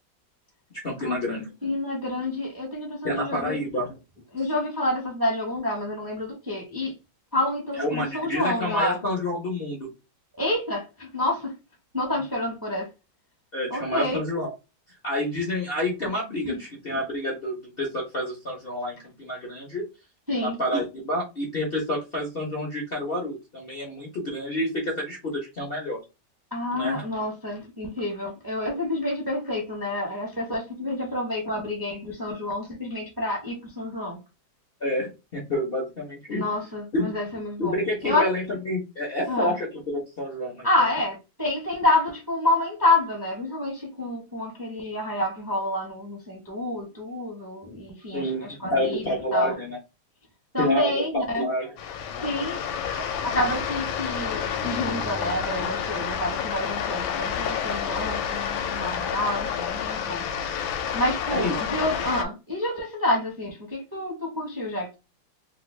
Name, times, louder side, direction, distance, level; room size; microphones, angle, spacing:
voice 1, 0.8-1.5 3.0-3.9 7.8-9.9 13.5-14.5 15.0-19.8 20.3-26.0 26.7-27.1 34.8-36.4 36.9-37.1 37.6-40.7 48.1-49.8 50.6-51.0 51.4-52.2 52.8-53.0 61.3-61.5, left 1 dB, 55° left, 0.6 m, -29 dB
voice 2, 1.6-3.6 4.3-6.9 7.3-9.0 10.4-11.5 11.9-12.9 13.7-14.2 16.4-16.6 20.3-20.5 26.5-34.2 36.3-38.3 39.3-39.5 40.6-49.5 50.5-51.5 52.2-52.6 53.2-60.2 60.9-64.9, left 1 dB, 20° right, 0.6 m, -28 dB
sound 1, 51.8-62.3, left 8 dB, 80° left, 1.3 m, -29 dB
3.2 x 2.3 x 3.2 m
omnidirectional pair, 2.1 m